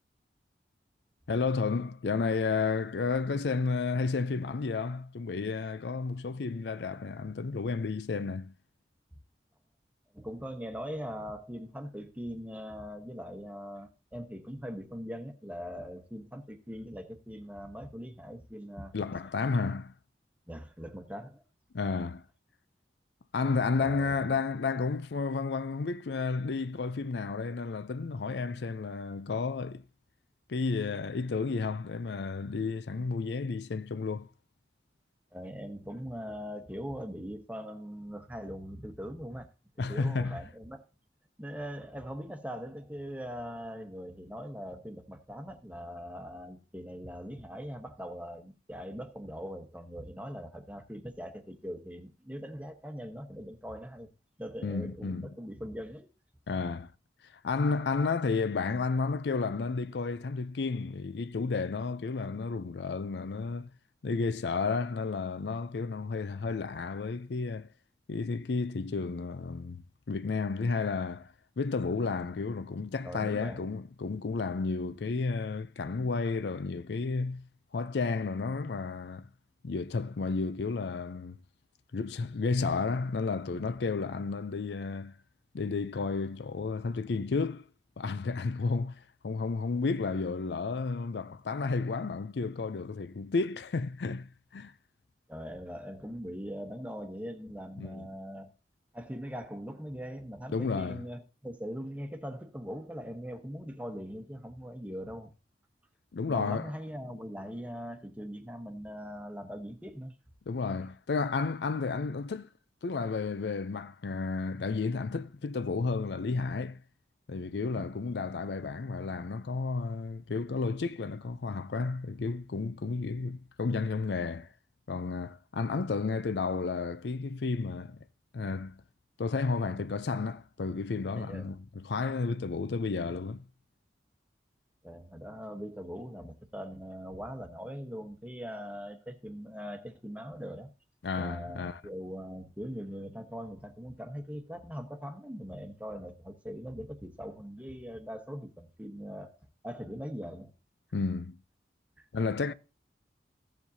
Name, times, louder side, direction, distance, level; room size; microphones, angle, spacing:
voice 1, 1.3-8.5 18.9-19.9 21.7-22.2 23.3-29.8 30.5-34.3 39.8-40.4 54.6-55.3 56.5-56.9 57.3-63.7 64.0-67.7 68.1-77.5 77.7-79.3 79.6-81.4 81.9-85.2 85.5-87.6 88.0-94.7 97.8-98.1 100.5-101.0 106.1-106.7 110.5-112.5 112.8-116.8 117.3-124.5 124.9-128.0 128.3-128.8 129.2-133.5 141.0-141.8 150.9-151.4 152.1-152.5, left 4 dB, 70° left, 0.5 m, -32 dB
voice 2, 10.1-18.9 20.5-21.4 23.8-24.3 35.3-39.5 39.8-40.8 41.4-54.1 54.4-56.1 73.0-73.7 83.5-83.6 95.3-98.5 98.9-105.3 106.3-110.2 117.7-117.9 131.1-131.6 134.8-140.7 141.2-149.4 149.6-150.5 152.0-152.1, equal, 10° right, 1.1 m, -41 dB
16.0 x 7.3 x 2.7 m
head